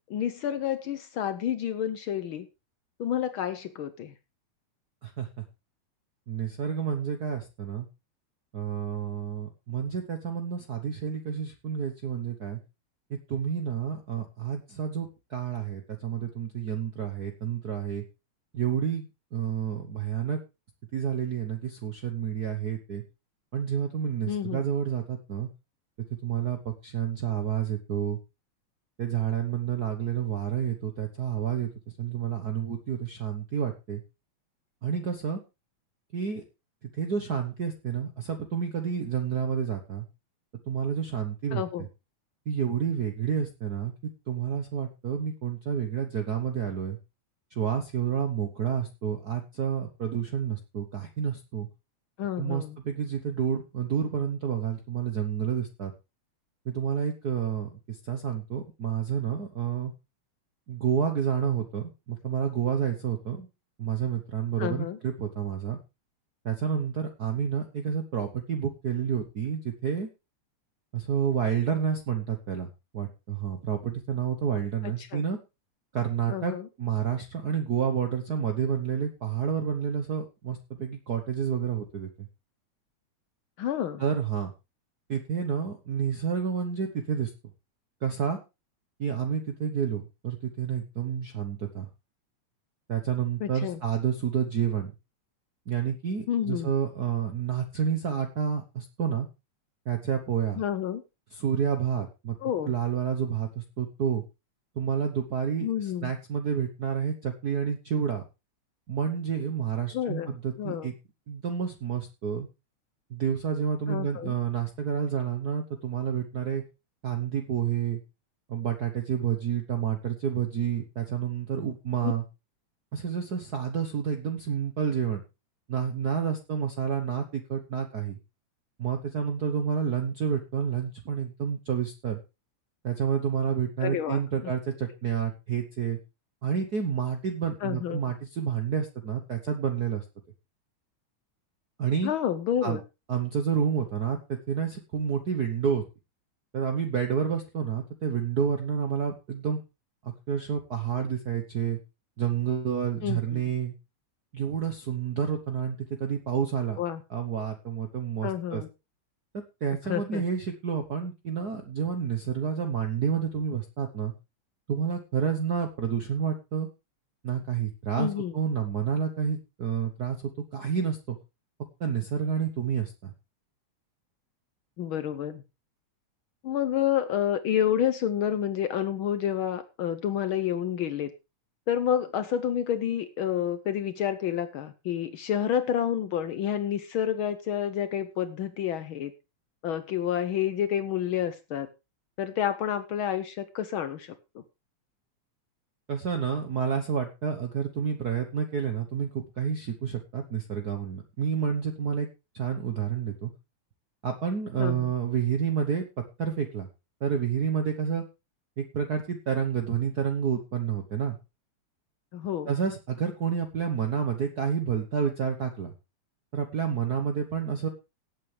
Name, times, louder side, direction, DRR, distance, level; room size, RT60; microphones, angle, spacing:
voice 1, 0.1-2.5 3.0-4.1 24.3-24.6 41.5-41.9 52.2-52.8 64.6-65.0 75.1-75.2 76.3-76.7 83.6-84.0 93.4-93.8 96.3-96.7 100.5-101.0 102.4-102.7 105.6-106.1 109.9-110.9 113.9-114.4 122.0-122.1 133.8-134.2 137.6-138.0 142.0-142.8 153.0-153.4 156.8-157.0 158.2-158.7 159.7-160.2 168.0-168.4 174.8-175.4 176.4-181.1 181.7-189.1 189.6-191.7 192.2-194.4 204.6-204.9 212.1-212.5, left 10 dB, 85° left, 11 dB, 1.1 m, -29 dB
voice 2, 6.3-7.9 8.5-12.6 13.1-18.0 18.5-20.4 20.9-23.0 23.5-25.5 26.2-28.2 29.0-31.7 32.0-34.0 34.8-35.4 36.1-36.4 37.0-40.0 40.7-41.6 42.5-43.9 44.3-47.0 47.5-51.7 52.4-55.9 56.6-59.9 60.7-63.5 63.8-65.8 66.4-70.1 70.9-72.7 72.9-75.4 75.9-76.5 76.8-82.3 84.0-84.5 85.1-87.3 88.0-88.4 89.0-91.9 92.9-94.9 95.7-99.3 99.8-100.6 101.3-102.3 102.7-104.2 104.8-108.2 108.9-110.9 111.3-112.5 113.1-116.6 117.0-118.0 118.5-122.2 122.9-125.2 125.7-128.2 128.8-132.2 132.8-136.0 136.4-140.0 141.8-142.1 142.6-142.8 143.1-145.8 146.5-149.6 150.0-151.8 152.2-153.7 154.3-156.8 157.1-158.6 159.3-164.1 164.7-166.7 167.2-171.2 171.8-173.1 195.9-202.1 202.3-203.3 204.0-205.8 206.2-206.7 207.0-208.0 208.6-211.2 212.5-215.7 216.3-217.7, right 7 dB, 60° right, 6 dB, 1.0 m, -29 dB
17.5 x 8.5 x 3.4 m, 0.27 s
omnidirectional pair, 3.3 m